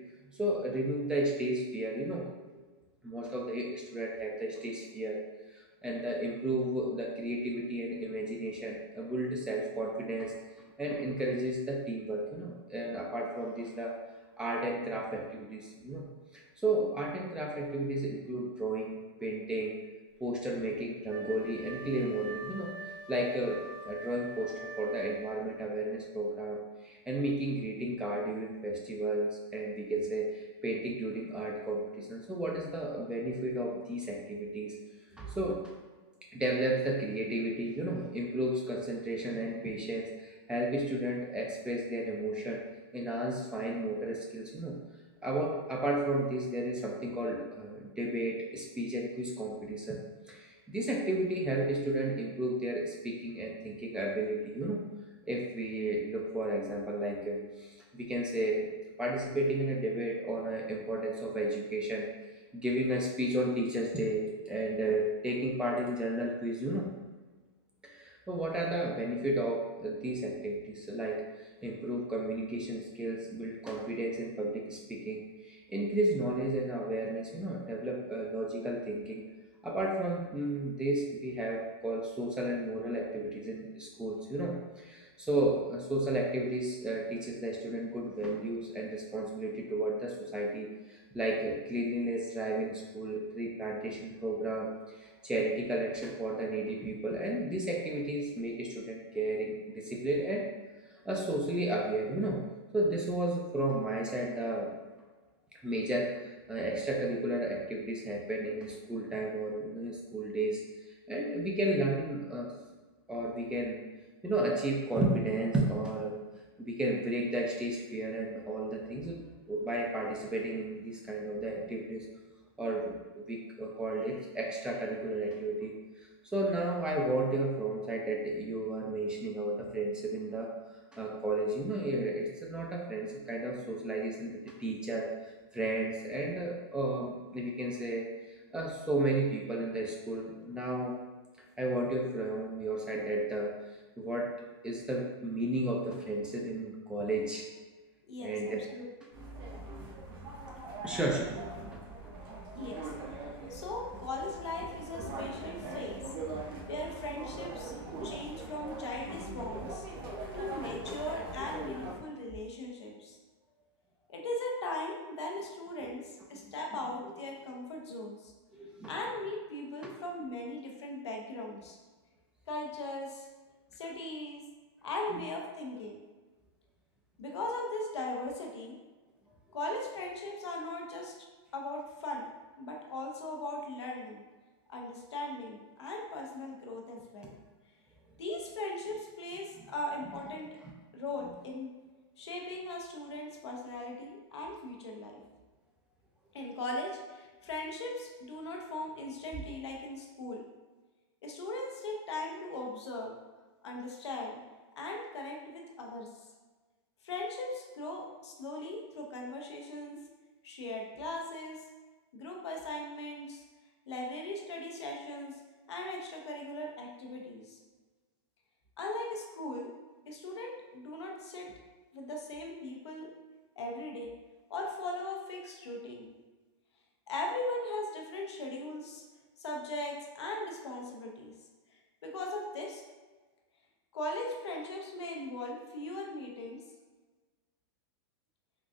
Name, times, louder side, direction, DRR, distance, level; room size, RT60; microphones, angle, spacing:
voice 1, 0.4-2.3 2.5-2.6 3.0-5.2 5.5-10.3 10.8-14.0 14.4-16.1 16.3-19.0 19.2-19.8 20.2-22.8 23.1-34.8 35.1-35.6 36.3-42.6 42.9-44.8 45.2-50.0 50.3-54.8 55.2-58.7 59.0-62.1 62.5-66.9 67.8-71.2 71.6-79.2 79.6-100.5 101.1-102.4 102.7-104.7 105.6-110.6 111.1-112.5 113.1-113.8 114.2-116.2 116.6-119.2 119.5-122.0 122.6-125.7 126.3-130.5 130.9-135.1 135.5-138.1 138.5-141.0 141.6-144.3 144.6-147.5 148.2-148.6 149.7-150.0 150.8-152.1 156.3-156.4 165.8-165.9 166.4-166.5 168.5-168.9, right 1 dB, 5° right, -2 dB, 0.3 m, -33 dB
Wind instrument woodwind instrument, 21.1-25.5, right 2 dB, 20° right, 0.9 m, -45 dB
voice 2, 148.1-148.8 152.6-156.0 156.3-156.4 156.7-157.7 158.0-159.8 160.3-163.2 164.1-168.3 168.9-171.8 172.5-173.3 173.7-174.4 174.8-176.0 177.2-178.8 179.5-181.2 181.5-182.3 182.6-184.2 184.7-187.4 188.2-190.6 190.9-191.7 192.2-195.1 196.3-200.4 201.2-203.1 203.6-204.4 204.8-206.3 207.0-210.0 210.4-211.6 212.1-213.4 213.9-215.4 215.7-217.6 218.8-219.7 220.1-221.5 221.9-223.1 223.6-224.1 224.5-226.1 227.1-229.0 229.4-231.3 232.0-232.8 233.9-236.6, left 2 dB, 85° left, 1 dB, 0.7 m, -39 dB
sound 1, 149.1-162.0, right 2 dB, 55° right, 0.8 m, -42 dB
3.8 x 2.4 x 2.4 m, 1.3 s
hypercardioid pair, 135°, 14 cm